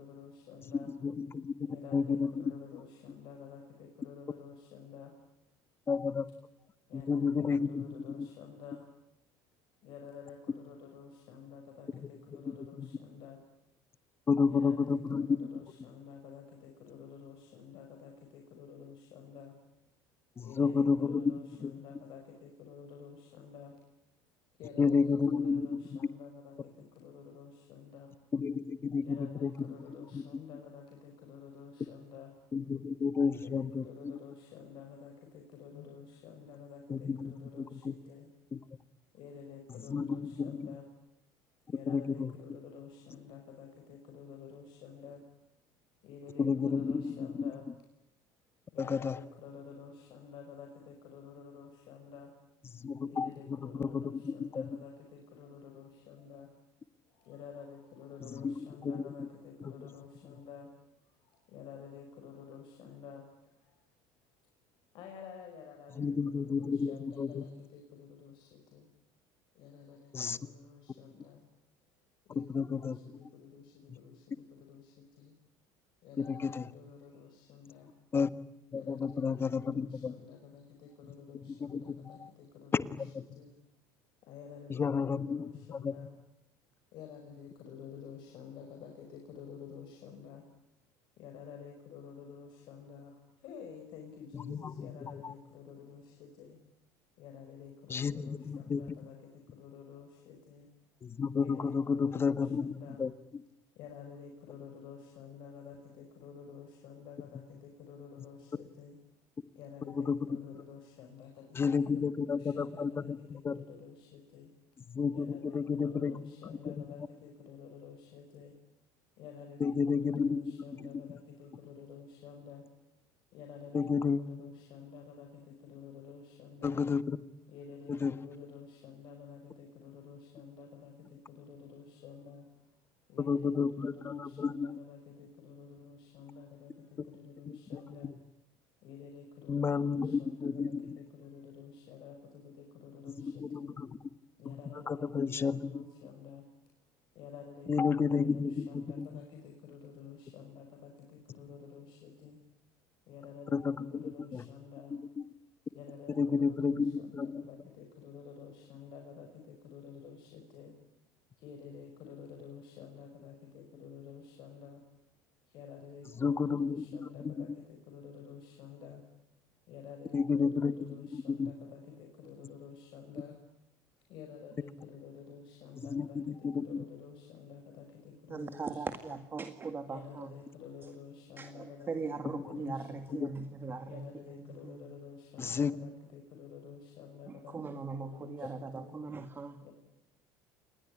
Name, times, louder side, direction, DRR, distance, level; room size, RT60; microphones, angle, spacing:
voice 1, 0.0-0.9 1.7-5.1 6.9-8.9 9.8-13.4 14.4-19.6 20.4-23.8 24.6-28.1 29.0-32.3 33.2-38.3 39.1-40.9 41.7-45.2 46.0-47.7 48.7-52.3 53.1-56.5 57.0-60.7 61.1-63.8 64.9-68.9 69.5-71.4 72.3-75.3 76.0-77.9 78.7-83.5 84.2-86.1 86.9-90.4 91.2-96.6 97.2-100.7 101.4-103.0 103.8-109.0 109.5-114.5 115.1-118.5 119.2-122.7 123.3-126.8 127.5-132.7 133.1-138.2 138.8-143.8 144.4-146.5 147.1-152.4 153.1-155.0 155.7-160.7 161.4-164.8 165.5-169.0 169.7-173.4 174.1-179.2 179.9-183.3 183.8-188.9 189.6-189.7, left 6 dB, 65° left, 3 dB, 5.7 m, -50 dB
voice 2, 0.7-2.4 5.9-6.3 6.9-8.3 12.0-12.9 14.3-15.5 20.4-21.4 21.6-21.7 24.8-26.1 28.3-29.7 30.1-30.2 32.5-34.2 36.9-38.0 38.5-38.6 39.9-40.8 41.7-42.3 46.4-47.5 48.8-49.2 52.7-54.8 58.2-59.3 59.6-59.9 65.9-67.4 70.1-70.4 72.3-73.0 73.9-74.0 76.2-76.7 78.1-78.3 78.7-80.1 81.4-82.3 82.7-83.4 84.7-86.1 94.3-95.3 97.9-99.0 101.0-103.4 109.9-110.4 111.5-113.6 114.9-116.8 119.6-120.4 120.7-120.9 123.7-124.2 126.6-127.2 127.9-128.2 133.2-134.8 137.4-138.2 139.5-141.0 143.2-144.0 144.4-145.8 147.7-149.1 153.5-154.5 154.9-155.2 156.2-157.4 166.2-167.5 170.1-170.7 171.1-171.5 175.8-176.8 182.3-182.8 183.1-183.3 185.4-185.7, left 5 dB, 30° left, 13 dB, 1.6 m, -32 dB
voice 3, 178.3-180.3 181.4-184.0 184.4-184.8 187.5-189.6, right 4 dB, 25° right, 8 dB, 1.9 m, -40 dB
28.5 x 21.0 x 10.0 m, 0.90 s
cardioid pair, 115°, 9 cm